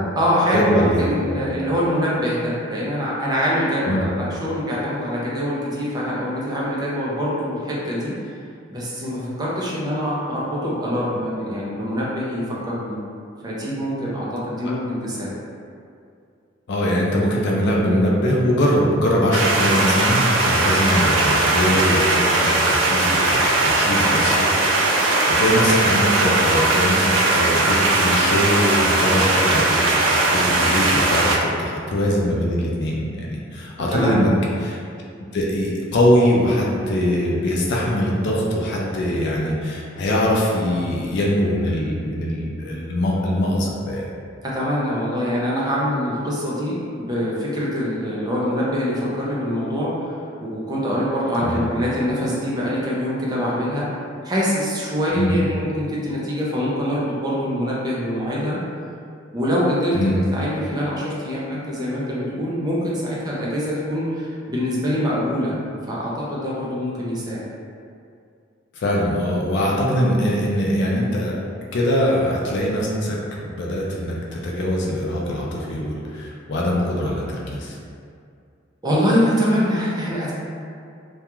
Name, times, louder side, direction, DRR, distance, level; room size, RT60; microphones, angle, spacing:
voice 1, 0.0-8.2 8.7-13.0 13.4-15.3 33.9-34.2 44.4-53.9 54.2-58.6 59.3-65.5 65.9-67.4 78.8-80.3, equal, 20° right, -6 dB, 0.5 m, -24 dB
voice 2, 0.5-1.5 3.9-4.1 14.6-14.8 16.7-24.5 24.8-34.3 34.6-34.8 35.3-44.0 51.4-51.6 55.1-55.3 59.9-60.2 68.7-71.4 71.7-77.8, equal, 60° left, -3 dB, 0.4 m, -22 dB
sound 1, 19.3-31.4, right 2 dB, 80° right, 0.4 m, -19 dB
2.3 x 2.2 x 2.9 m, 2.4 s
head